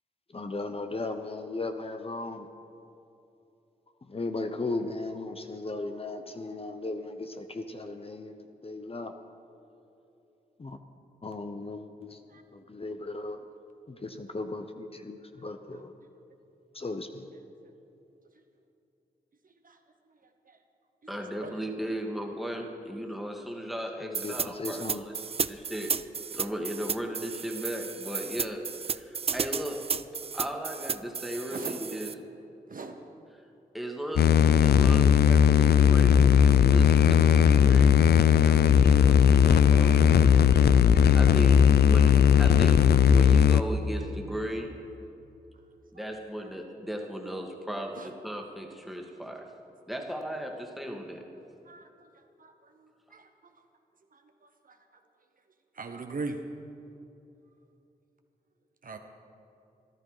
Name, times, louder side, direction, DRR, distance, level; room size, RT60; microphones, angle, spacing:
voice 1, 0.3-2.5 4.1-9.1 10.6-10.8 11.2-12.2 12.5-13.4 13.9-15.9 16.7-17.3 24.0-25.0, left 2 dB, 35° left, 7 dB, 0.8 m, -36 dB
voice 2, 21.1-25.9 26.3-29.9 30.3-32.2 33.7-36.2 36.4-37.9 38.4-40.6 41.0-44.8 45.9-49.5 49.9-51.3, equal, ahead, 2 dB, 1.9 m, -36 dB
sound 1, 24.1-32.1, right 6 dB, 35° right, 0.4 m, -33 dB
sound 2, 34.2-43.6, left 8 dB, 70° left, 0.4 m, -18 dB
voice 3, 55.8-56.4 58.8-59.0, right 4 dB, 55° right, 6 dB, 1.1 m, -37 dB
14.0 x 11.5 x 4.9 m, 2.8 s
supercardioid pair, 40°, 17 cm